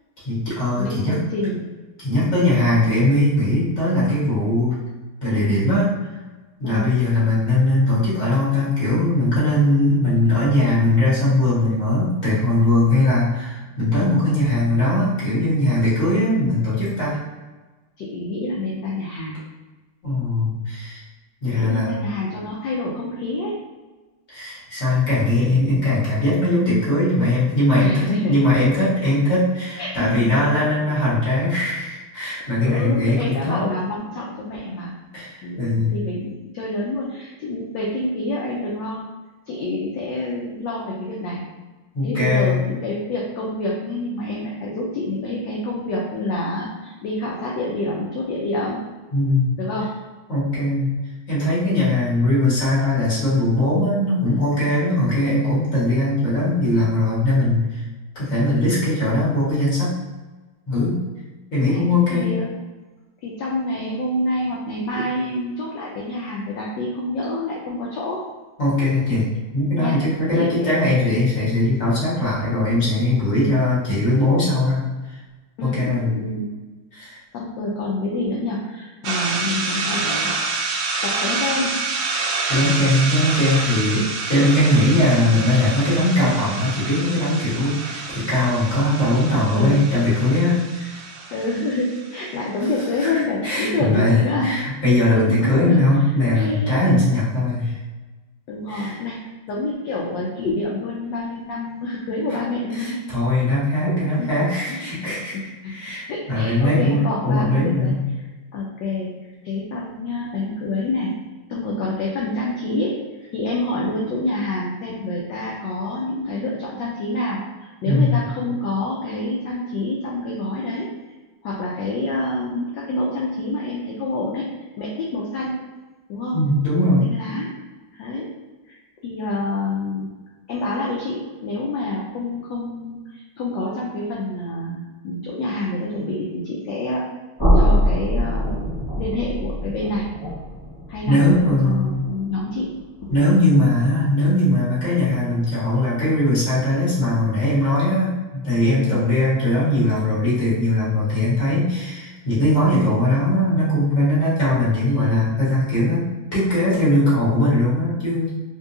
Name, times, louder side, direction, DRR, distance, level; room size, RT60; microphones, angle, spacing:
voice 1, 0.2-1.2 2.0-4.8 5.2-5.9 6.6-17.2 20.0-21.0 21.4-22.0 24.3-33.7 35.1-35.9 41.9-42.6 49.1-49.6 50.3-50.9 51.3-57.8 58.1-60.0 60.7-61.0 61.5-62.3 64.9-65.0 68.6-74.8 75.6-76.1 76.9-77.2 82.5-84.0 84.3-91.0 93.0-97.8 98.7-99.0 102.8-108.0 117.8-118.2 126.3-127.0 141.1-142.0 143.1-156.0 156.3-158.3, left 1 dB, 40° left, -9 dB, 1.7 m, -20 dB
voice 2, 0.8-1.7 2.4-2.7 6.6-6.8 18.0-19.4 21.5-23.5 27.8-28.4 29.8-30.4 30.9-31.0 32.6-34.9 35.4-39.0 39.5-41.4 42.0-48.8 49.6-49.9 51.7-51.9 60.7-60.9 61.7-61.8 62.1-62.5 63.2-68.2 69.8-70.0 70.3-70.8 73.3-73.6 75.6-76.5 77.3-80.3 81.0-81.7 83.8-84.0 89.5-89.8 91.3-94.5 95.1-95.8 96.3-96.7 98.5-99.2 99.5-103.0 103.8-104.3 104.7-105.0 105.3-108.0 108.5-109.1 109.4-111.1 111.5-113.0 113.3-120.9 121.4-124.5 124.8-125.6 126.1-126.4 126.8-127.5 127.9-128.3 128.7-128.8 129.0-130.1 130.5-137.0 137.5-138.5 139.0-140.1 140.9-142.7 143.1-143.2 148.8-149.0, left 2 dB, 75° left, -4 dB, 1.1 m, -27 dB
sound 1, 79.0-92.4, right 4 dB, 75° right, 1.2 m, -28 dB
sound 2, 137.4-143.3, equal, 15° left, 0.8 m, -23 dB
3.6 x 2.7 x 2.6 m, 1.2 s
omnidirectional pair, 2.4 m